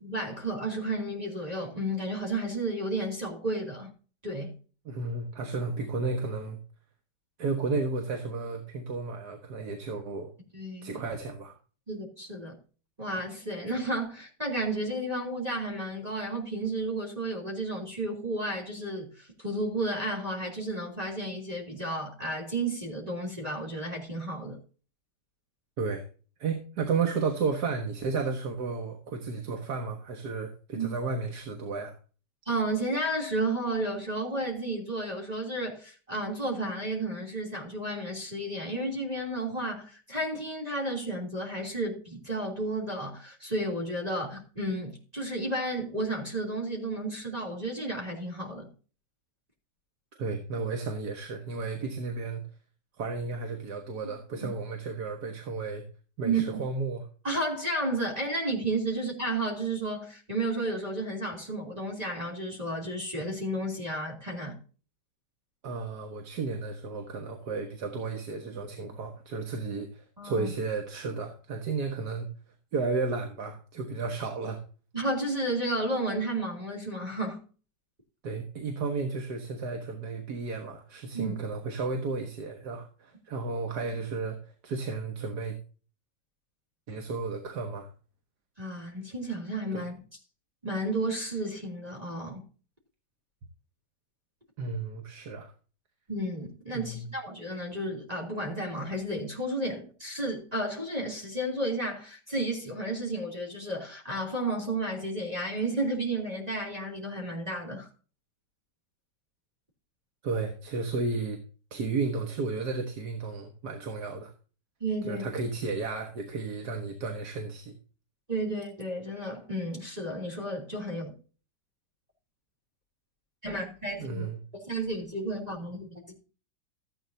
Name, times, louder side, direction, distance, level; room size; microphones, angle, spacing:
voice 1, 0.0-3.9 4.2-4.5 10.5-11.0 11.9-12.5 13.0-24.6 30.7-30.9 32.5-48.7 54.4-54.5 56.2-56.6 57.2-64.6 70.2-70.5 74.9-77.4 81.1-81.3 88.6-90.0 90.6-92.4 96.1-107.9 114.8-115.3 118.3-121.1 123.4-124.3 124.7-126.2, right 1 dB, 20° right, 3.2 m, -32 dB
voice 2, 4.9-6.6 7.4-10.3 10.8-11.6 25.8-26.1 26.4-31.9 50.2-52.4 53.0-55.8 56.2-57.0 65.6-72.3 72.7-74.6 78.2-85.6 86.9-87.9 89.7-89.9 94.6-95.5 96.7-97.1 110.2-111.4 111.7-114.3 115.1-117.8 124.0-124.4, right 4 dB, 65° right, 1.9 m, -33 dB
15.5 x 8.7 x 2.7 m
omnidirectional pair, 1.9 m